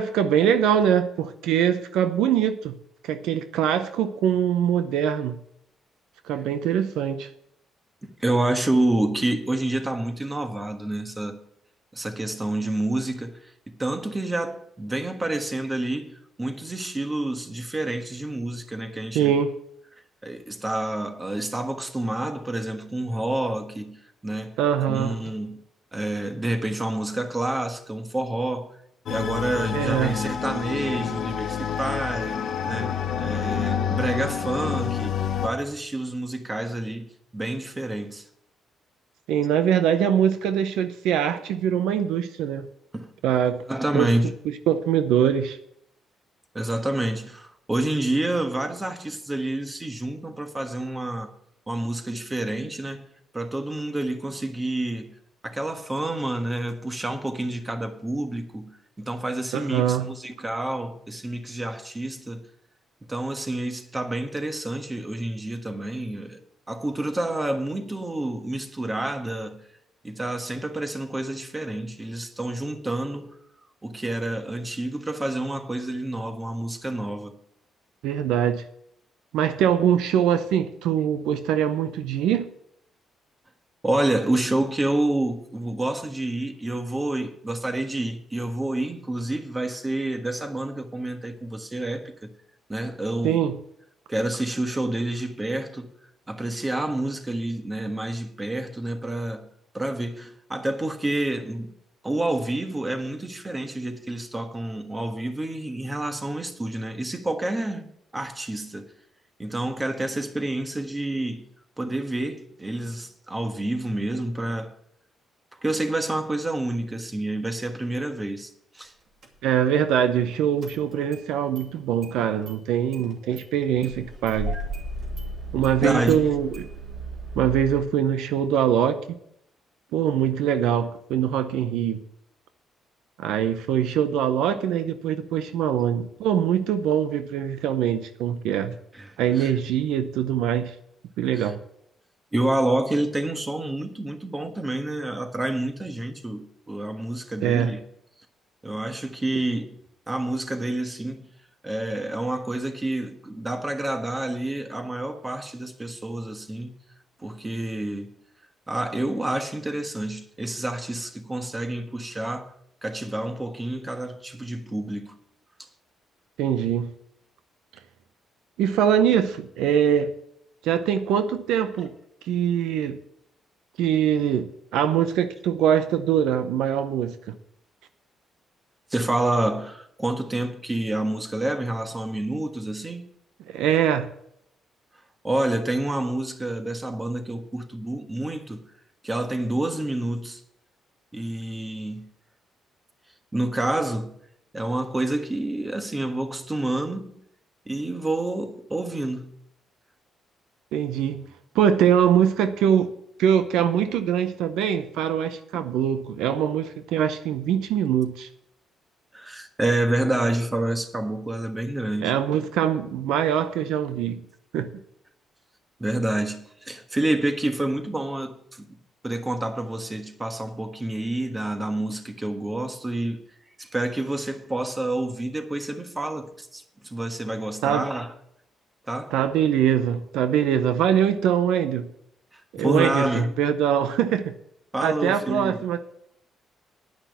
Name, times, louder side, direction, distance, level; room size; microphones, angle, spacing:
voice 1, 0.0-2.8 3.0-5.4 6.2-7.3 19.1-19.5 24.6-25.2 29.7-30.2 39.3-42.7 43.2-43.6 43.9-44.1 44.5-45.6 59.5-60.1 78.0-78.6 79.3-82.5 93.2-93.5 119.4-124.6 125.5-126.7 127.4-129.0 129.9-132.0 133.2-138.8 139.2-140.7 141.2-141.6 147.4-147.7 166.4-166.9 168.6-170.1 170.6-171.9 172.2-173.0 173.8-177.1 183.5-184.1 200.7-201.2 201.5-202.9 203.2-208.3 212.0-214.2 214.5-214.7 227.6-227.9 229.1-231.9 232.5-234.3 234.8-235.8, right 9 dB, 90° right, 0.6 m, -23 dB
voice 2, 8.0-11.4 11.9-19.4 20.2-24.0 24.2-24.6 24.9-25.6 25.9-28.7 29.1-37.1 37.3-38.2 42.9-43.1 43.7-44.3 46.5-51.3 51.7-55.1 55.4-62.5 63.1-66.4 66.7-69.6 70.0-73.4 73.8-77.3 83.8-92.3 92.7-93.5 94.1-95.9 96.3-99.5 99.7-101.7 102.0-108.9 109.4-111.4 111.8-114.7 115.6-118.9 125.8-126.3 138.9-139.5 141.3-141.5 142.3-147.8 148.6-149.7 150.1-151.3 151.6-156.8 157.2-158.1 158.7-162.5 162.8-165.1 171.8-171.9 178.9-183.1 185.2-188.6 189.0-190.4 191.1-192.1 193.3-194.1 194.5-197.2 197.7-199.3 209.1-212.1 215.8-218.8 219.0-223.2 223.6-228.1 228.9-229.1 232.3-233.3 234.7-235.6, right 1 dB, 20° right, 1.4 m, -28 dB
sound 1, 29.1-35.5, left 8 dB, 65° left, 0.8 m, -28 dB
Engine starting, 119.2-119.3 120.6-121.2 121.5-121.6 122.0-122.1 122.5-122.6 122.9-123.4 123.8-127.7, right 1 dB, 60° right, 2.5 m, -35 dB
10.5 x 5.8 x 8.1 m
cardioid pair, 90°, 0 cm